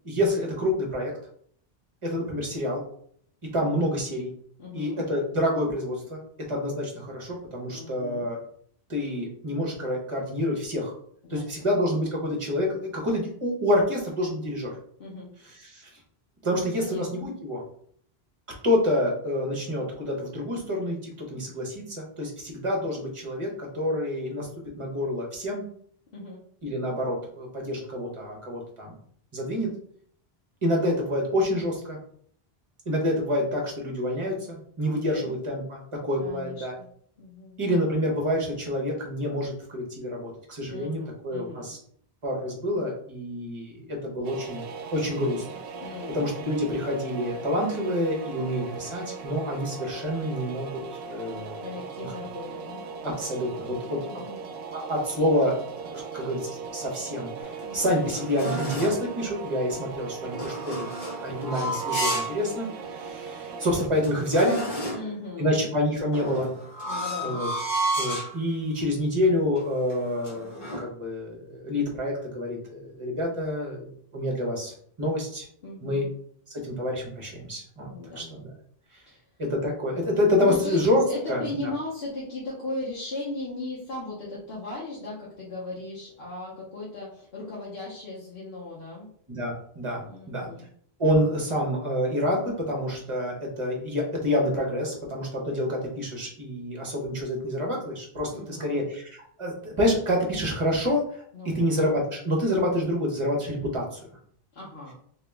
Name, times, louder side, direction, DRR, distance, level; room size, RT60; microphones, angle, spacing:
voice 1, 0.0-1.2 2.0-2.8 3.4-4.3 4.7-6.2 6.5-8.4 8.9-10.9 11.3-14.7 15.6-15.9 16.4-17.6 18.6-24.5 24.8-25.7 26.6-29.0 29.3-29.7 30.6-32.0 32.8-36.7 37.6-41.8 42.2-44.6 44.9-45.6 46.1-50.8 51.1-51.6 52.0-52.1 53.0-54.0 54.7-60.9 61.2-64.6 65.4-66.5 67.2-67.5 68.0-75.5 75.8-76.1 76.5-78.5 78.9-79.0 79.4-81.0 81.3-81.4 89.3-90.5 91.0-101.2 101.5-104.1, left 1 dB, 30° right, -1 dB, 1.1 m, -28 dB
voice 2, 4.6-5.0 7.7-8.3 11.2-11.7 15.0-15.3 16.8-17.2 26.1-26.4 35.0-35.3 36.2-36.9 37.2-37.6 40.7-41.7 45.8-46.2 51.6-52.8 54.0-54.4 57.6-58.0 64.9-65.7 66.9-67.4 75.6-76.1 77.9-78.3 79.1-79.2 80.4-80.8 81.1-89.1 90.1-90.7 98.3-98.9 101.3-101.7 104.5-104.9, left 2 dB, 70° left, -7 dB, 1.1 m, -37 dB
sound 1, 44.2-63.9, right 5 dB, 70° right, 0.8 m, -38 dB
sound 2, 57.4-59.0 60.3-62.4 62.8-62.9 63.5-63.6 63.8-65.2 66.1-68.4 69.0-69.3 69.6-70.9, right 1 dB, 45° left, 1.4 m, -31 dB
2.9 x 2.9 x 3.4 m, 0.62 s
omnidirectional pair, 1.0 m